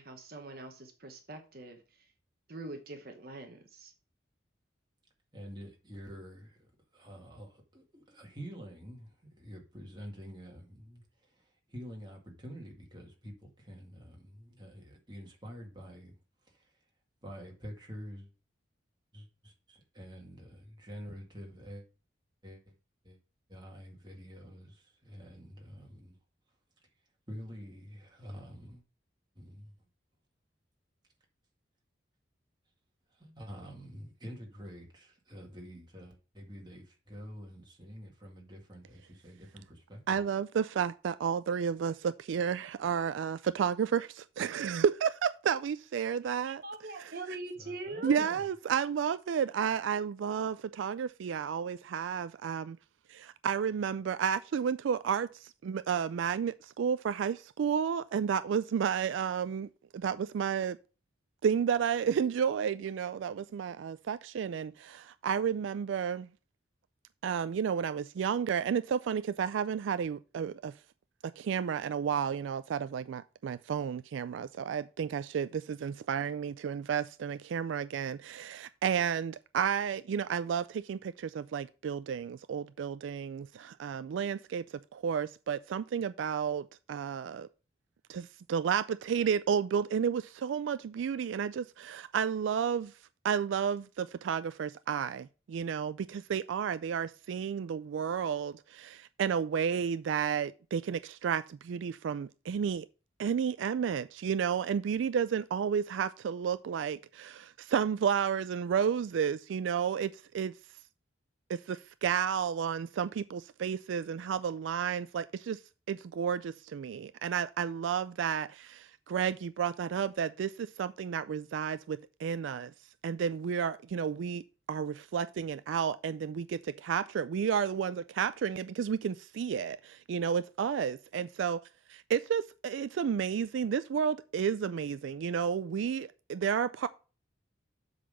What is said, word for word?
how someone else's perspective through a different lens. And it, you're uh, healing, you're presenting a healing opportunity because people can um, uh, be inspired by by pictures and uh, generative A I videos, and um, really um, um, integrate uh, the uh, maybe they go and seeing it from a different, as you say, different perspective. I love the fact that all three of us up here are uh, photographers. That we share that. Oh, yeah, really, you too? Yes, I love it. I, I love photography. I always have. Um, I remember I actually went to an arts uh, magnet school for high school, and that was my um, that was my thing that I enjoyed. You know, that was my uh, section, and I remember, um, you know, when I was younger, and it's so funny because I haven't had a, a, a f- a camera in a while, you know, outside of like my, my phone camera. So I think I should, this is inspiring me to invest in a camera again. And I, you know, I love taking pictures of like buildings, old buildings, um, landscapes, of course, but something about uh, just dilapidated old build, and it was so much beauty. And I just, I love, I love the photographer's eye, you know, because they are, they are seeing the world in a way that they can extract beauty from any any image, you know, and beauty doesn't always have to look like sunflowers and roses, you know. It's it's it's the scowl on some people's faces and how the lines, like, it's just, it's gorgeous to me. And I, I love that, Greg, you brought that up, that this is something that resides within us. And then we are, you know, we are reflecting it out, and then we get to capture it. We are the ones that are capturing it because we can see it, you know, it's us. And so it's just, it's amazing. This world is amazing. You know, we, there are parts,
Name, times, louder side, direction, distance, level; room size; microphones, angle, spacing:
voice 1, 0.0-2.1 2.5-3.9 46.2-46.4 46.6-48.3, right 2 dB, 50° right, 1.0 m, -43 dB
voice 2, 5.3-6.7 6.9-16.2 16.5-16.7 17.2-18.3 19.1-21.8 22.4-22.7 23.0-23.2 23.5-26.2 27.3-28.8 29.4-29.7 33.1-40.2 47.6-48.4, equal, 25° right, 2.1 m, -47 dB
voice 3, 40.1-46.6 48.0-52.8 53.1-60.8 61.4-66.3 67.2-70.7 71.4-84.6 84.9-87.5 88.1-92.9 93.2-102.9 103.2-110.5 111.5-115.6 115.9-122.7 123.0-131.6 131.9-136.9, right 7 dB, 80° right, 0.3 m, -32 dB
7.5 x 4.1 x 6.5 m
head